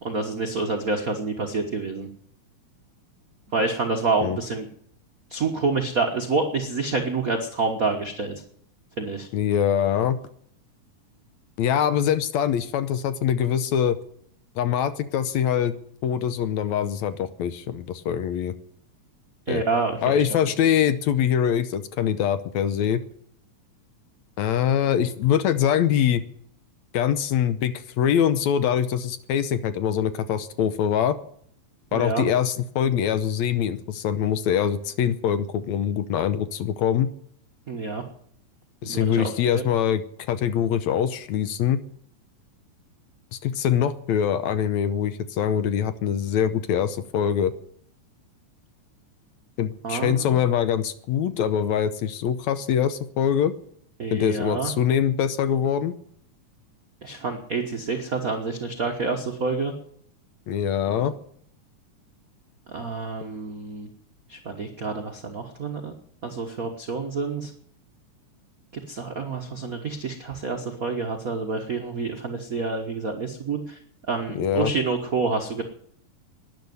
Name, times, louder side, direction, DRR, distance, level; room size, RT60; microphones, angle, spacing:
voice 1, 0.0-2.1 3.5-4.7 5.3-8.4 9.0-9.3 19.5-20.4 31.9-32.2 37.7-38.0 38.8-39.6 49.8-50.4 54.0-54.7 57.0-59.7 60.9-61.1 62.7-63.9 64.3-65.9 66.2-67.5 68.9-73.8 74.1-75.6, right 3 dB, 80° right, 4 dB, 0.7 m, -28 dB
voice 2, 9.3-10.2 11.6-14.0 14.6-15.7 16.0-18.5 19.5-19.6 20.0-23.0 24.4-26.2 26.9-31.2 31.9-37.1 38.8-41.8 43.3-47.5 49.6-53.5 54.1-55.9 60.5-61.1 74.3-74.7, left 9 dB, 75° left, 13 dB, 1.9 m, -23 dB
12.0 x 10.5 x 9.5 m, 0.66 s
omnidirectional pair, 3.7 m